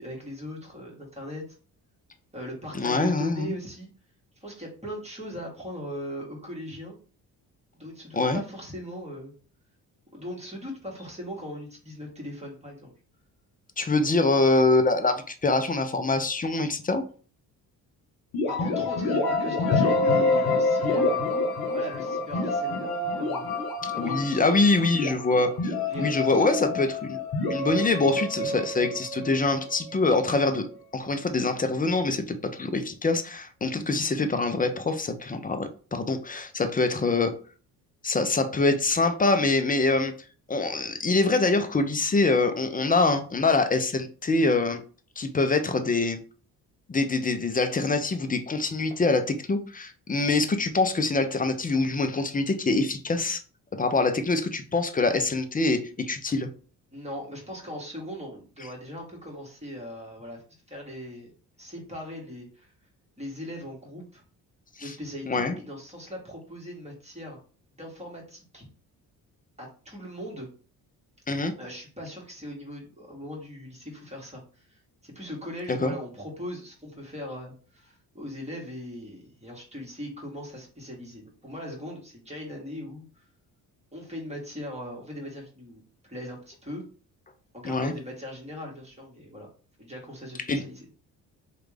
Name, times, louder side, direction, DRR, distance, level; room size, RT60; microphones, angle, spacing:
voice 1, 0.0-1.4 2.3-3.9 4.4-7.0 7.7-9.3 10.1-12.9 18.4-21.2 21.7-23.5 23.9-25.2 25.9-26.6 56.9-61.3 61.6-62.7 63.2-64.2 64.8-67.4 67.8-68.7 69.6-70.5 71.6-83.0 83.9-86.8 87.5-89.5 89.8-90.9, equal, 15° right, -2 dB, 1.7 m, -39 dB
voice 2, 2.7-3.6 8.1-8.4 13.8-17.0 23.8-27.2 27.5-30.6 30.9-37.3 38.0-40.1 40.5-44.8 45.2-46.2 46.9-53.4 53.7-56.5 64.8-64.9 65.3-65.6 71.3-71.5 75.7-75.9 87.6-87.9 90.5-90.6, left 3 dB, 20° left, 8 dB, 0.5 m, -24 dB
sound 1, 18.3-30.0, left 3 dB, 55° left, 1.0 m, -27 dB
3.1 x 2.4 x 3.4 m, 0.39 s
supercardioid pair, 55°, 43 cm